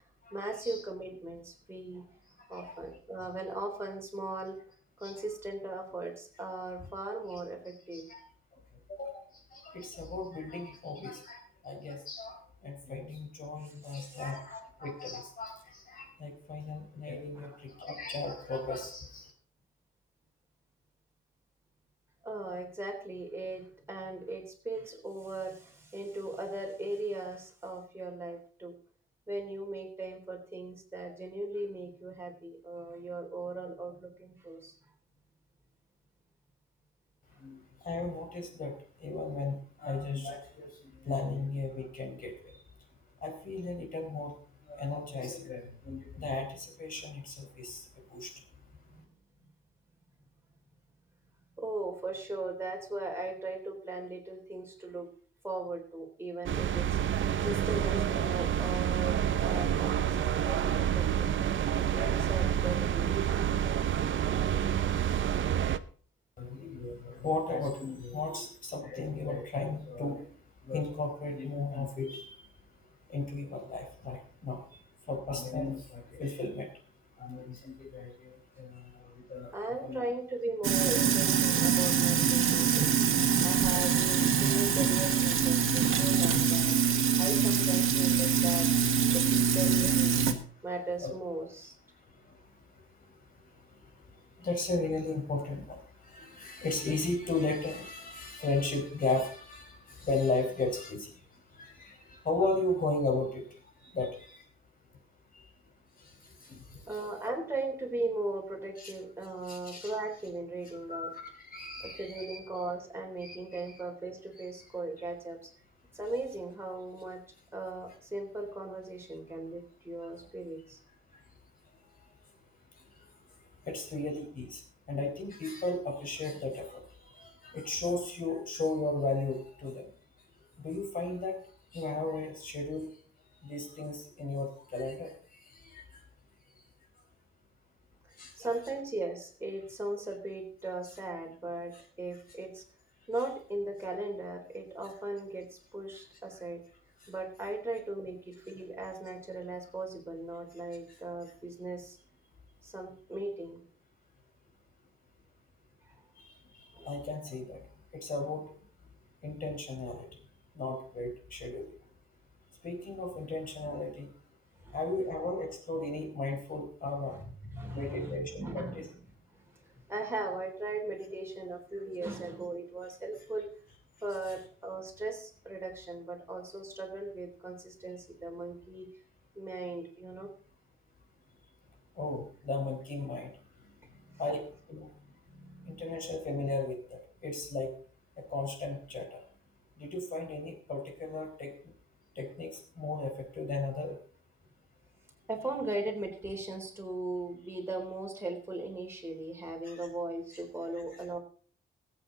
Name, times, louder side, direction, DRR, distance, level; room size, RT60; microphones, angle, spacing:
voice 1, 0.3-2.0 2.5-4.6 5.0-8.0 13.6-14.3 17.3-17.6 22.2-28.7 29.3-34.8 48.9-49.0 49.4-49.5 51.6-55.1 55.4-56.9 57.4-61.3 61.7-63.2 68.3-68.5 74.7-74.8 79.5-83.0 83.4-88.7 89.1-90.2 90.6-91.7 106.9-111.1 111.8-115.5 115.9-117.2 117.5-120.8 138.4-142.7 143.1-146.6 147.1-152.0 152.6-153.6 156.7-156.9 164.6-164.8 167.5-168.8 169.7-173.5 174.0-178.9 179.4-180.3 183.8-184.2 184.9-185.9 195.3-201.2, right 2 dB, 10° right, 1 dB, 3.6 m, -38 dB
voice 2, 2.4-2.8 5.0-5.2 7.9-8.2 8.5-8.6 8.9-19.3 37.4-42.6 43.2-44.3 44.6-48.3 66.4-70.3 70.6-72.5 73.1-74.6 75.0-76.7 77.2-79.5 79.8-80.0 83.1-83.8 91.0-91.1 92.1-104.4 105.3-105.5 106.0-107.0 108.8-108.9 109.5-109.9 110.9-112.4 113.2-113.8 114.4-114.6 120.0-120.1 121.1-121.2 122.8-123.1 123.6-124.6 124.9-129.9 130.6-132.9 133.4-135.9 138.2-138.4 141.7-141.8 147.0-147.1 150.9-151.0 156.1-157.7 157.9-158.6 159.2-160.1 160.5-161.7 162.6-164.1 164.7-167.2 167.7-168.8 181.9-183.3 184.2-184.9 185.7-187.7 188.2-189.2 189.8-191.7 192.1-194.0 199.6-199.9 200.3-200.4 200.9-201.0, left 3 dB, 45° left, 3 dB, 4.8 m, -36 dB
sound 1, 56.5-65.8, right 10 dB, 70° right, 0.8 m, -28 dB
Sink (filling or washing), 80.6-90.3, right 7 dB, 90° right, 1.7 m, -25 dB
21.0 x 8.6 x 3.9 m, 0.43 s
wide cardioid pair, 150°, 20 cm